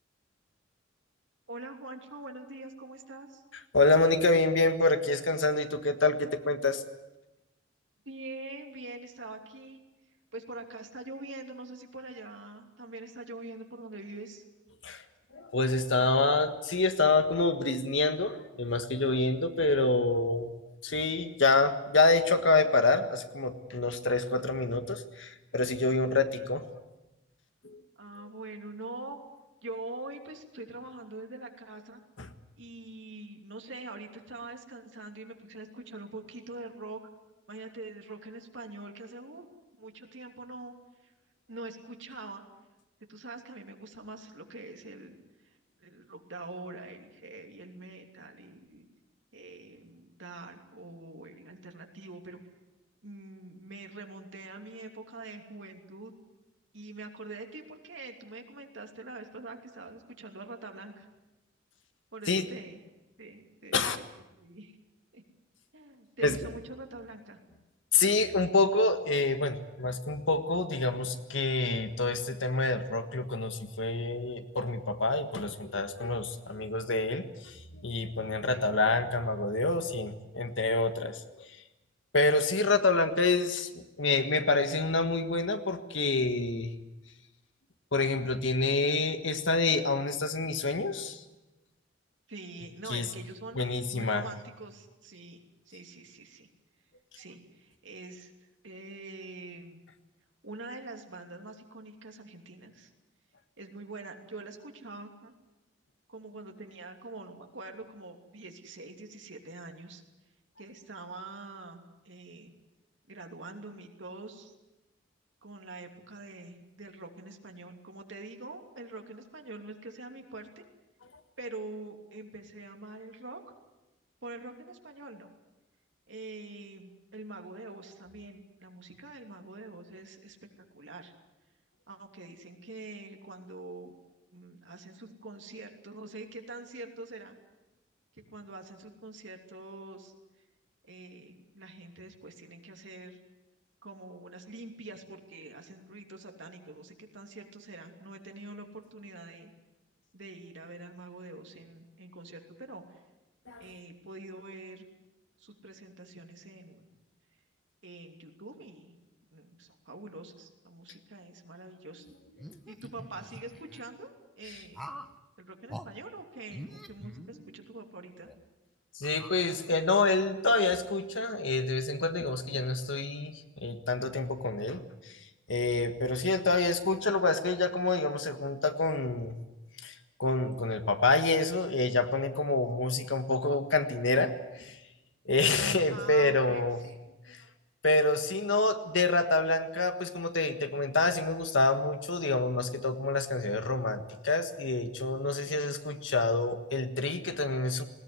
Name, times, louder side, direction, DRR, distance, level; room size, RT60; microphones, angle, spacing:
voice 1, 1.5-3.4 8.0-9.8 10.3-14.4 26.4-26.5 28.0-29.2 29.6-32.0 32.6-37.0 37.5-39.5 39.8-40.7 41.0-41.1 41.5-42.4 43.1-45.1 45.4-45.5 45.8-48.9 49.3-52.4 53.0-56.1 56.7-61.1 62.1-62.8 63.2-64.1 64.4-64.7 65.1-65.2 65.7-67.4 78.5-78.8 92.3-93.6 93.9-96.5 97.1-98.3 98.6-99.8 100.4-102.9 103.6-105.3 106.1-110.0 110.6-112.5 113.1-114.5 115.4-120.6 121.4-123.4 124.2-125.3 126.1-131.1 131.9-133.9 134.3-137.4 138.1-140.1 140.9-143.2 143.8-149.5 150.1-153.0 153.6-154.9 155.4-156.9 157.8-159.0 159.3-162.1 162.7-164.8 165.4-168.3 185.9-187.0 195.4-195.7, right 2 dB, 75° right, 3 dB, 2.9 m, -45 dB
voice 2, 3.7-6.8 14.8-15.0 15.3-20.5 20.8-26.7 27.6-27.8 32.2-32.3 62.3-62.4 63.7-64.0 66.2-66.4 67.9-81.5 82.1-86.7 87.9-91.2 92.9-93.0 93.6-94.2 153.5-153.6 168.9-174.8 175.1-175.2 175.5-179.4 179.8-179.9 180.2-184.7 185.2-186.8 187.3-187.4 187.8-197.8, left 3 dB, 80° left, 8 dB, 1.6 m, -27 dB
sound 1, 162.4-163.8 164.7-165.2 165.7-165.9 166.5-167.7 168.2-168.3 169.0-169.9, equal, ahead, 1.0 m, -46 dB
20.0 x 18.5 x 9.7 m, 1.0 s
head